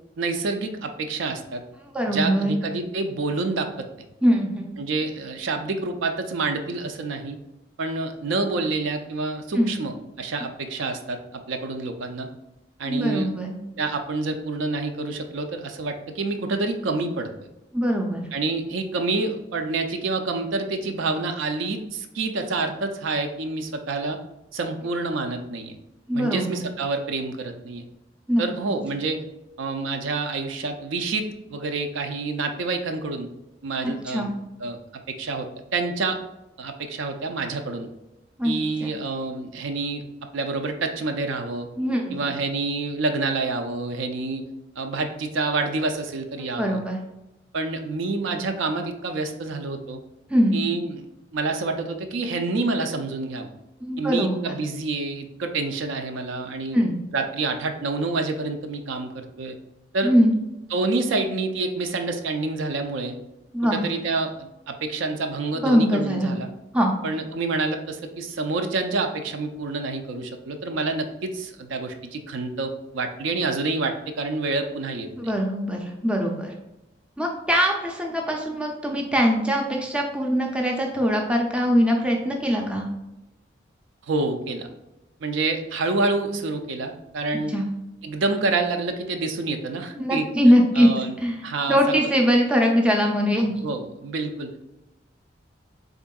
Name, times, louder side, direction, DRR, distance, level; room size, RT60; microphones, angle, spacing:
voice 1, 0.2-1.6 2.1-3.9 4.8-7.4 7.8-12.3 12.8-13.3 13.8-17.3 18.3-24.2 24.5-25.8 26.1-27.8 28.4-29.2 29.6-33.3 33.6-34.3 34.6-34.8 35.1-36.2 36.6-37.9 38.4-40.0 40.3-41.7 42.1-44.5 44.8-46.8 47.5-50.0 50.5-51.1 51.3-53.5 54.0-56.8 57.1-59.6 59.9-60.1 60.7-63.2 63.6-66.5 67.0-75.3 84.1-84.7 85.2-87.5 88.0-90.3 90.7-91.2 91.4-91.8 93.6-94.5, right 3 dB, 80° right, 6 dB, 0.4 m, -28 dB
voice 2, 1.9-2.6 4.2-4.7 9.6-9.7 12.8-13.6 17.7-18.2 26.1-26.6 28.3-28.4 34.1-34.3 38.4-38.9 41.8-42.2 46.4-47.0 50.3-50.6 53.8-54.4 56.7-56.9 60.0-60.3 63.5-63.8 65.6-66.3 66.7-67.0 75.2-76.5 77.2-82.9 87.5-87.6 89.9-90.9 91.2-91.4 91.7-93.6, equal, 5° right, 0 dB, 0.4 m, -22 dB
3.6 x 3.4 x 2.3 m, 0.95 s
head